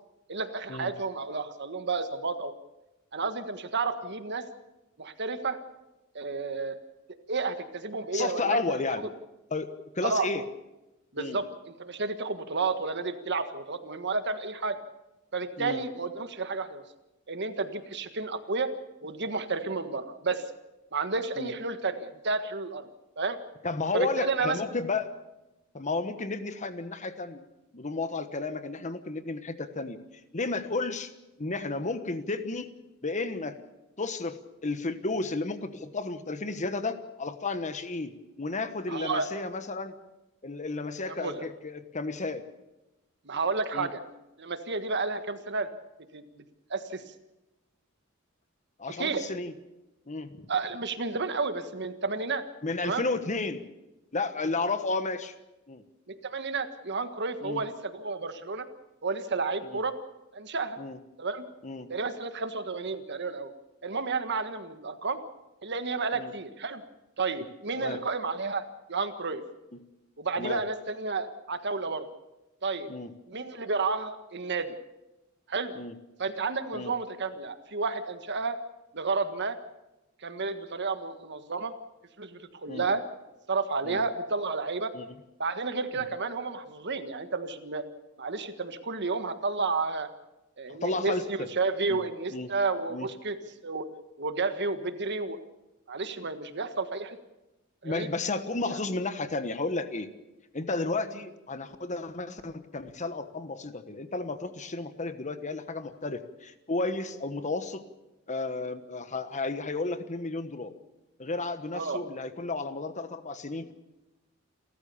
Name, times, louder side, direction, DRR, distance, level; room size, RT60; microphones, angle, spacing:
voice 1, 0.3-2.5 3.1-4.4 5.0-5.6 6.1-6.8 7.3-8.7 10.0-10.3 11.1-14.8 15.3-16.8 17.3-18.7 19.0-20.4 20.9-22.9 23.2-23.4 23.9-24.6 38.9-39.3 41.1-41.4 43.2-44.0 44.4-45.7 46.1-46.2 46.7-47.0 49.0-49.2 50.5-52.4 52.8-53.0 56.1-58.7 59.0-59.9 60.3-60.8 61.2-61.5 61.9-63.5 63.8-65.2 65.6-66.8 67.2-68.6 68.9-69.4 70.2-72.1 72.6-72.9 73.3-74.8 75.5-75.7 76.2-78.5 78.9-79.6 80.2-81.7 82.2-83.0 83.5-84.9 85.4-87.8 88.2-90.1 90.6-93.9 94.2-95.4 95.9-97.2 97.8-98.1 98.7-98.8 111.7-112.0, right 4 dB, 55° right, 9 dB, 1.6 m, -31 dB
voice 2, 8.1-9.1 9.5-10.4 11.2-11.4 15.6-15.8 21.4-21.6 23.6-25.1 25.7-27.4 27.7-30.0 30.3-31.1 31.4-32.7 33.0-33.6 34.0-40.0 40.4-42.4 43.7-43.9 48.8-49.5 50.1-50.5 52.6-53.6 54.1-55.3 55.7-55.8 57.4-57.7 59.6-59.8 60.8-61.0 61.6-61.9 66.1-66.3 67.7-68.0 69.7-69.8 70.4-70.6 72.9-73.1 75.8-75.9 76.7-76.9 82.7-82.9 83.8-84.0 84.9-85.1 86.0-86.1 90.7-91.5 91.9-92.0 92.3-92.5 92.9-93.1 97.8-100.1 100.5-107.8 108.3-110.8 111.2-113.7, left 3 dB, 35° left, 10 dB, 1.3 m, -32 dB
29.0 x 14.0 x 7.0 m, 0.97 s
head